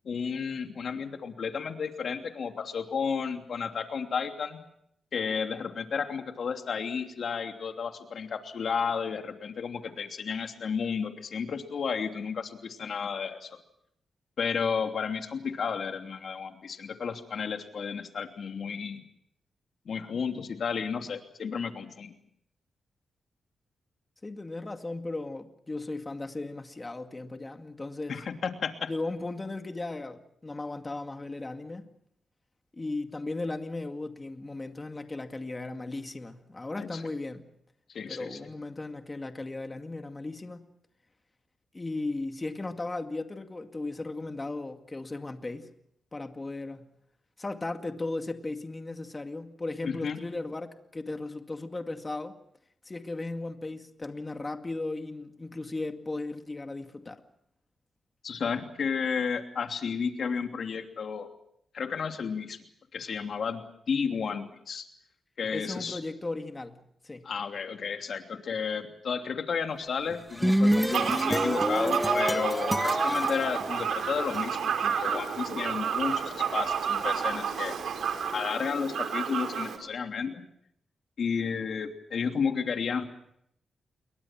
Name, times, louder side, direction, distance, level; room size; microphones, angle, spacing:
voice 1, 0.0-4.6 5.1-13.6 14.4-19.0 19.8-22.1 28.1-28.9 36.7-37.0 37.9-38.4 49.8-50.2 58.2-61.3 61.7-62.6 62.9-64.9 65.4-66.0 67.2-77.8 78.3-80.4 81.2-83.1, left 6 dB, 65° left, 2.9 m, -32 dB
voice 2, 24.2-28.2 28.9-31.9 32.7-37.5 38.1-40.6 41.7-45.7 46.1-46.8 47.4-52.4 52.9-57.2 65.5-67.3, left 2 dB, 25° left, 2.2 m, -36 dB
sound 1, 70.1-74.4, equal, 5° right, 1.1 m, -27 dB
Fowl, 70.9-79.8, right 7 dB, 85° right, 3.9 m, -30 dB
29.5 x 22.5 x 6.1 m
cardioid pair, 90°, 0 cm